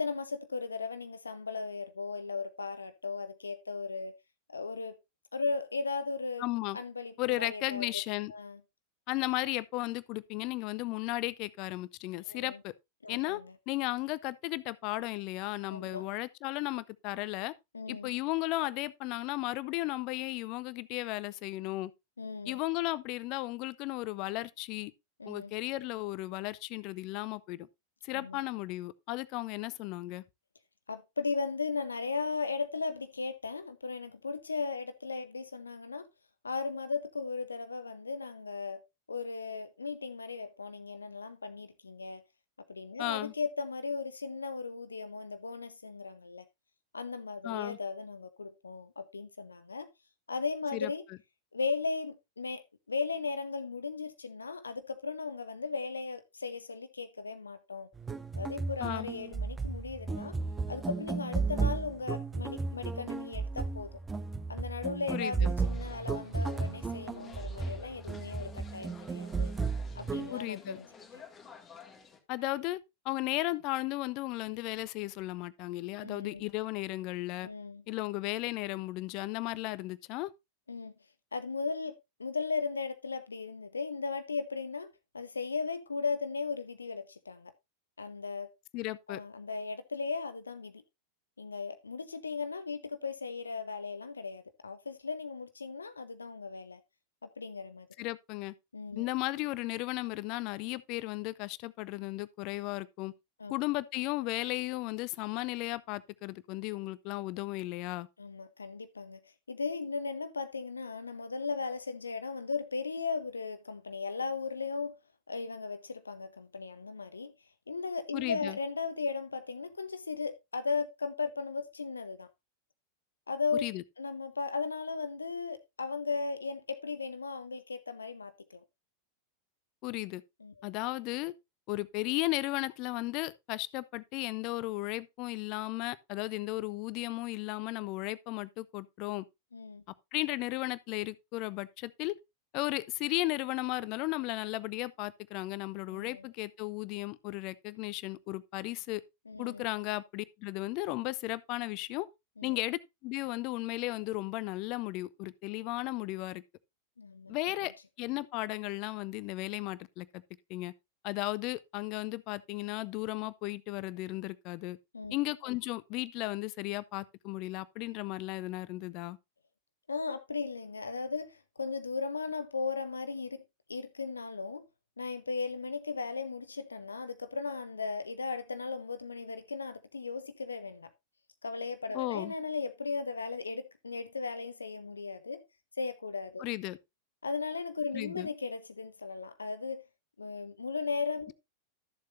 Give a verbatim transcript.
இத்தன மாசத்துக்கு ஒரு தடவ நீங்க சம்பள உயர்வோ, இல்ல ஒரு பாராட்டோ, அதுக்கேத்த ஒரு ஒரு ஒரு ஏதாவது ஒரு ஆமா. அன்பளிப்பு ஒரு மாரி ஏதாவது ரெகக்னிஷன் ஆ. அந்த மாதிரி எப்போ வந்து குடுப்பீங்கன்னு நீங்க வந்து முன்னாடியே கேட்க ஆரம்பிச்சுட்டீங்க. ம். சிறப்பு. ஏன்னா, ஆமாங்க. நீங்க அங்க கத்துக்கிட்ட பாடம் இல்லையா? நம்ப ஆமா. உழைச்சாலும் நமக்கு தரல. இப்ப ம். இவங்களும் அதே பண்ணாங்கன்னா, மறுபடியும் நம்ப ஏன் இவங்க கிட்டயே வேல செய்யணும்? ம். இவங்களும் அப்படி இருந்தா உங்களுக்குன்னு ஒரு வளர்ச்சி, உங்க ம். கெரியர்ல ஒரு வளர்ச்சின்றது இல்லாம போயிடும். ம். சிறப்பான முடிவு. அதுக்கு அவங்க என்ன சொன்னாங்க? அப்படி வந்து நான் நெறையா இடத்துல அப்படி கேட்டேன். அப்புறம் எனக்கு புடிச்ச இடத்துல எப்படி சொன்னாங்கன்னா, ஆறு மாதத்துக்கு ஒரு தடவ வந்து நாங்க ஒரு மீட்டிங் மாரி வைப்போம். நீங்க என்னென்னலாம் பண்ணியிருக்கீங்க அப்படின்னு. ஆ, அதுக்கேத்த மாரி ஒரு சின்ன ஒரு ஊதியமோ, இந்த போனஸ்ங்கிறாங்கல்ல, அந்த ஆ. மாதிரி ஏதாவது நாங்க குடுப்போம் அப்படின்னு சொன்னாங்க. அதே மாதிரி சிறப்பு. வேலை மே வேலை நேரங்கள் முடிஞ்சிருச்சுன்னா, அதுக்கப்புறம் நாங்க வந்து வேலைய செய்ய சொல்லி கேட்கவே மாட்டோம். அதாவது இப்போ ஒரு ஆ, ஆறு, ஏழு மணிக்கு முடியுதுன்னா, அதுக்கப்புறம் நீங்க அடுத்த நாள் உங்க மடி மடிக்கணினி எடுத்தா போதும். அந்த நடுவுல ஏதாவது புரியுது, பொண்ணு அழுவாம உடனே செய்யணுங்கிற மாரிலாம் எதுவுமே அவங்க கட்டாயப்படுத்தல. அப்படின்னு அவங்க புரியுது. என்கிட்ட சொன்னாங்க. அதாவது, அவங்க நேரம் தாழ்ந்தும் வந்து உங்கள வந்து வேலை செய்ய சொல்ல மாட்டாங்க இல்லையா? அதாவது ம். இரவு நேரங்கள்ல, ம். இல்ல உங்க வேலை நேரம் முடிஞ்சு அந்த மாரிலாம் இருந்துச்சா? ம். அது முதல் முதல்ல இருந்த இடத்துல அப்படி இருந்தது. இந்த வாட்டி எப்படின்னா, அது செய்யவே கூடாதுன்னே ஒரு விதி வச்சுட்டாங்க. அந்த அ சிறப்பு. அந்த இடத்திலேயே அதுதான் விதி. நீங்க முடிச்சுட்டீங்கன்னா, வீட்டுக்கு போய் செய்ற வேலையெல்லாம் கிடையாது. ஆஃபீஸ்ல நீங்க முடிச்சீங்கன்னா, அதுதான் உங்க வேலை. அப்படிங்கிற மாதிரி. சிறப்புங்க. ம். இந்த மாதிரி ஒரு நிறுவனம் இருந்தா நெறைய பேர் வந்து கஷ்டப்படுறது வந்து குறைவா இருக்கும். ஆமா, குடும்பத்தையும், வேலையும் வந்து சமநிலையா பார்த்துக்கிறதுக்கு வந்து இவங்களுக்கெல்லாம் உதவும் இல்லையா? ஆமா. கண்டிப்பாங்க. இது இன்னொன்னு என்ன பார்த்தீங்கன்னா, நான் முதல்ல வேலை செஞ்ச இடம் வந்து ஒரு பெரிய ஒரு கம்பெனி. எல்லா ஊர்லயும் அ இவங்க வச்சிருப்பாங்க கம்பெனி அந்த மாரி. இந்த இந்த புரியுது, இரண்டாவது இடம் பார்த்தீங்கன்னா, கொஞ்சம் சிறு அத கம்பேர் பண்ணும்போது சின்னது தான். அதோ புரியுது. நம்ம ப அதனால வந்து அவங்க என் எப்படி வேணுமோ அவங்களுக்கு ஏத்த மாரி மாத்திக்கலாம். புரியுது. ம். அதாவது ஒரு பெரிய நிறுவனத்தில வந்து கஷ்டப்பட்டு எந்த ஒரு உழைப்பும் இல்லாம, அதாவது எந்த ஒரு ஊதியமும் இல்லாம நம்ம உழைப்ப மட்டும் கொட்டுறோம். ம். அப்படின்ற நிறுவனத்தில இருக்கிற பட்சத்தில், ஒரு சிறிய நிறுவனமா இருந்தாலும் நம்மள நல்லபடியா பார்த்துக்கிறாங்க. நம்மளோட ம். உழைப்புக்கு ஏத்த ஊதியம், ஒரு ரெகக்னிஷன், ஒரு பரிசு ம். குடுக்குறாங்க அப்படின்றது வந்து ரொம்ப சிறப்பான விஷயம். நீங்க ம். எடுத்த முடிவு வந்து உண்மையிலேயே வந்து ரொம்ப நல்ல முடிவு. ஒரு தெளிவான முடிவா இருக்கு. ஆமா. வேற நன்றி. என்ன பாடங்கள்லாம் வந்து இந்த வேலை மாற்றத்துல கத்துக்கிட்டீங்க? அதாவது அங்க வந்து பார்த்தீங்கன்னா, தூரமா போயிட்டு வர்றது இருந்திருக்காது. ம். இங்க கொஞ்சம் வீட்ல வந்து சரியா பார்த்துக்க முடியல. அப்படின்ற மாரிலாம் எதனா இருந்ததா? ஆ அப்படி இல்லைங்க. அதாவது கொஞ்சம் தூரமா நான் போற மாரி இருக் இருக்குன்னாலும், நான் இப்ப ஏழு மணிக்கு வேலைய முடிச்சுட்டேன்னா, அதுக்கப்புறம் நான் அந்த இத அடுத்த நாள் ஒன்பது மணி வரைக்கும் நான் அத பத்தி யோசிக்கவே வேண்டாம். கவலையே பட ஓ! வேண்டாம். ஏன்னா என்னால எப்படியும் அத வேலை எடுக் எடுத்து வேலையும் செய்ய முடியாது. செய்யக்கூடாது. புரியுது, அதனால எனக்கு ஒரு புரியுது. நிம்மதி கிடைச்சதுன்னு சொல்லலாம். அதாவது மு முழு நேரம்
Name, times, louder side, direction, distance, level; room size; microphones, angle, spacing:
voice 1, 0.0-4.1 4.5-5.0 5.3-6.4 6.7-7.9 8.3-8.6 12.2-12.6 13.0-13.5 15.7-16.1 17.7-18.1 22.2-22.6 25.2-25.5 28.1-28.4 30.9-36.1 36.4-42.2 42.7-46.4 46.9-49.9 50.3-51.0 51.5-52.6 52.9-57.9 58.3-60.4 60.7-64.0 64.5-69.5 69.9-70.9 71.1-71.2 76.0-76.4 77.4-77.8 80.7-80.9 81.3-84.9 85.1-87.5 88.0-88.5 89.1-90.8 91.4-96.8 97.2-97.9 98.7-99.1 103.4-103.5 108.2-109.2 109.5-115.0 115.3-117.3 117.7-122.3 123.3-123.7 124.0-128.6 130.4-130.7 139.5-139.8 145.9-146.3 149.3-149.7 152.4-152.6 157.0-157.4 164.9-165.2 169.9-173.4 173.7-174.7 175.0-180.9 181.4-185.4 185.8-186.4 187.2-189.8 190.2-191.3, left 4 dB, 75° left, 0.8 m, -36 dB
voice 2, 6.4-6.8 7.2-8.3 9.1-12.7 13.1-17.5 17.9-21.9 22.5-24.9 25.3-27.7 28.0-30.2 43.0-43.3 47.4-47.8 50.7-50.9 58.8-59.1 65.1-65.5 70.3-70.8 72.3-77.5 77.9-80.3 88.7-89.2 98.0-98.5 99.0-103.1 103.5-108.1 118.1-118.6 123.6-123.8 129.8-130.2 130.6-131.3 131.7-139.2 140.1-142.1 142.5-149.0 149.4-152.1 152.4-156.4 157.3-157.7 158.0-160.2 160.5-160.7 161.0-164.8 165.1-169.2 181.9-182.3 186.4-186.8 187.9-188.3, left 19 dB, 40° left, 0.6 m, -35 dB
sound 1, 58.0-70.3, right 4 dB, 15° right, 0.7 m, -34 dB
sound 2, 65.6-72.2, left 6 dB, 20° left, 2.2 m, -53 dB
13.5 x 7.4 x 2.6 m
figure-of-eight pair, 90°, 0 cm